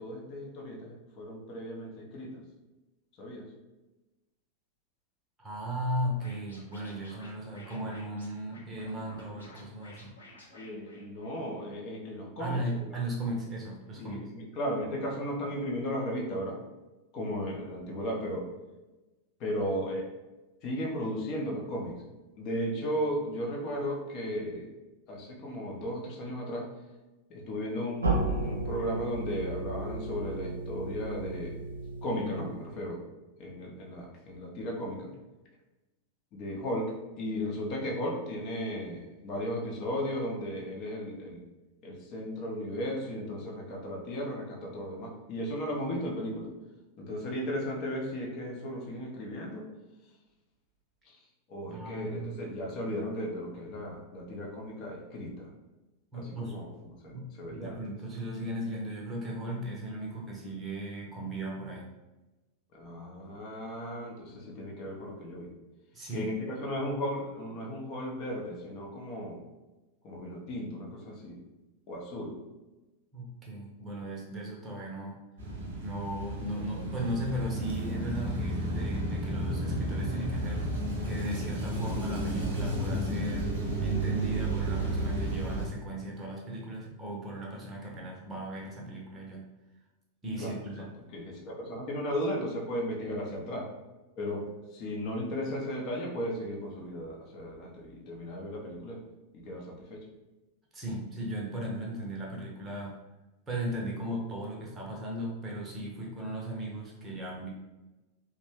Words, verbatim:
Todas estas historietas fueron previamente escritas, ¿sabías? Ah, ok. Bueno, yo eso no lo sabía. Como en un eh, manga o cosas así. Eh, no, eh, en, en los Ah, cómics. en, en los cómics, eso, los Y, cómics. y claro, en este caso no están imprimiendo la revista, ¿verdad? Como en la antigüedad, pero, pero eh, siguen produciendo los cómics. De hecho, yo recuerdo que hace como dos o tres años atrás estuve viendo un, un programa donde hablaban sobre la historia de cómica, ¿no? Me refiero, en, el- en la, en la tira cómica de Hulk. Y resulta que Hulk tiene varios episodios donde él es el, el, el centro del universo y entonces rescata la Tierra, rescata todo lo demás. Y eso no lo hemos visto en película. Entonces sería interesante ver si es que eso lo siguen escribiendo o es que Ah, este se- ya se olvidaron de, de lo que es la, la tira cómica escrita, o, así o- como, como se, se de veía pronto antes. sí lo siguen escribiendo. Yo creo que Hulk es el único que sigue con vida por ahí. Ah, entonces sí tiene que ver con lo que yo vi. Que en Sí. este caso no es un hall, no es un hall verde, sino como, como vino tinto, una cosa así, o azul. Ok. Bueno, de, de eso todavía no, no, no, no, pues no sé, pero sí es verdad lo que dices de, de que los escritores tienen que hacer que de cierta forma la película pueda ser entendida por una persona que lleva la secuencia de todas las películas o por una persona que apenas va a ver esa película y ya. Y sí es Claro, verdad. exacto. Que, que si la persona tiene una duda, entonces puede investigar hacia atrás. Pero si no le interesa ese detalle, puede seguir con su vida hacia adelante y terminar de ver la película y quedar satisfecho. Sí, sí, yo por ejemplo entendí la película, pues entendí como todo lo que estaba pasando, pero sí fui con unos amigos que ya vi-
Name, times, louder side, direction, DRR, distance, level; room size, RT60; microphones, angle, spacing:
voice 1, 0.0-2.4 3.2-3.5 10.5-13.0 14.0-16.6 17.1-18.5 19.4-20.1 20.6-22.0 22.4-24.7 25.1-26.7 27.3-31.6 32.0-33.0 33.4-35.1 36.3-41.4 41.8-46.5 47.0-49.6 51.1-51.2 51.5-55.5 56.1-57.8 62.7-65.5 66.1-69.4 70.0-71.4 71.9-72.3 90.4-90.5 91.1-93.7 94.2-99.0 99.3-100.0, equal, 40° left, -1 dB, 0.8 m, -35 dB
voice 2, 5.4-10.1 12.4-14.3 51.7-52.4 56.1-56.6 57.1-57.2 57.5-61.9 65.9-66.3 73.1-75.2 75.8-80.6 81.0-83.5 83.8-89.4 90.2-90.9 100.7-103.0 103.5-107.5, right 1 dB, 20° right, -3 dB, 0.8 m, -37 dB
Scratching (performance technique), 6.2-11.7, left 1 dB, 75° left, 0.8 m, -53 dB
sound 1, 28.0-32.8, right 2 dB, 75° right, 0.5 m, -34 dB
sound 2, 75.4-85.7, right 1 dB, 60° right, 0.8 m, -32 dB
3.0 x 2.1 x 3.1 m, 1.1 s
figure-of-eight pair, 90°, 0 cm